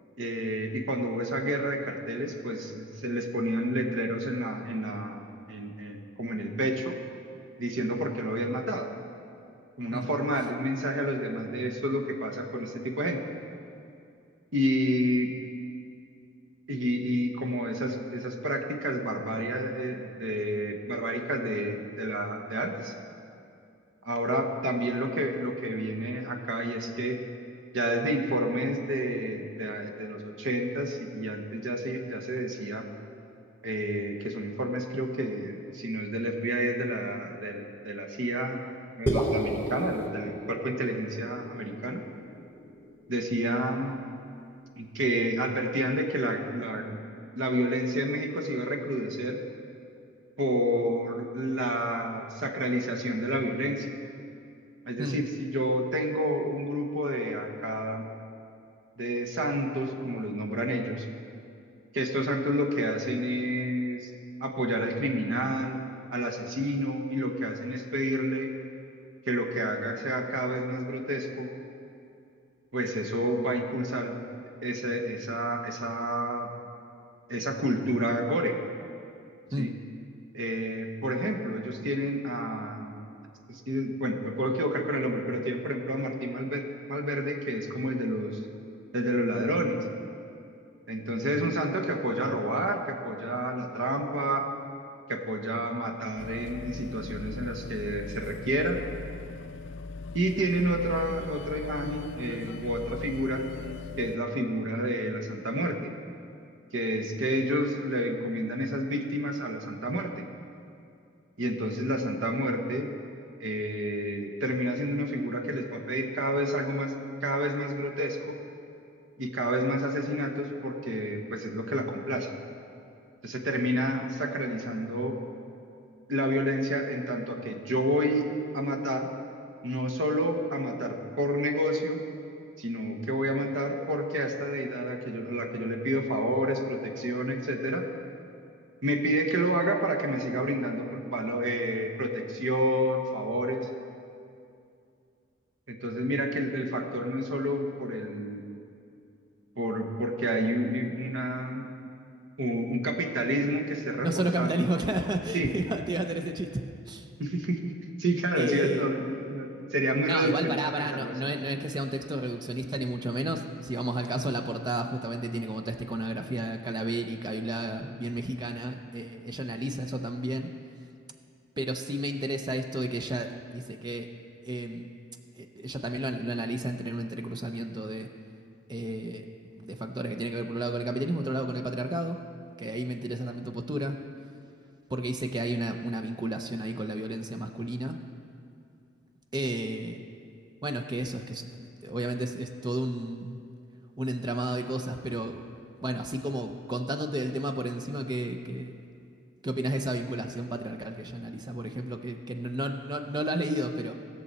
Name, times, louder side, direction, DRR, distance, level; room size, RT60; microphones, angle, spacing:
voice 1, 0.2-6.9 7.6-8.9 9.8-13.2 14.5-15.3 16.7-22.9 24.0-27.2 27.7-32.9 33.6-38.6 39.0-42.0 43.1-44.0 44.8-47.0 47.4-49.4 50.4-53.9 54.8-58.0 59.0-61.1 61.9-64.1 64.4-65.8 66.1-68.5 69.3-71.5 72.7-74.1 74.6-76.5 77.3-78.5 79.6-79.7 80.3-83.0 83.5-86.6 86.9-88.4 88.9-89.8 90.9-94.4 95.1-98.8 100.1-103.4 104.0-105.9 106.7-110.2 111.4-112.9 113.4-116.9 117.2-118.4 119.2-122.3 123.2-125.1 126.1-128.3 128.5-129.1 129.6-132.0 132.6-137.8 138.8-143.7 145.7-148.4 149.6-151.7 152.4-154.9 155.3-155.5 157.2-157.7 158.0-161.1, equal, 90° right, 4 dB, 1.1 m, -29 dB
sound 1, 39.1-43.4, equal, 10° left, 0.8 m, -33 dB
sound 2, 96.2-104.2, left 4 dB, 75° left, 0.4 m, -40 dB
voice 2, 154.0-157.1 158.4-158.9 160.1-170.5 171.6-174.1 174.4-174.9 175.4-178.1 178.7-179.2 179.6-182.2 182.6-184.0 184.9-188.0 189.3-190.0 190.6-193.4 194.0-195.4 195.8-198.7 199.4-203.9, right 1 dB, 20° right, 6 dB, 0.6 m, -32 dB
19.0 x 6.8 x 4.1 m, 2.5 s
head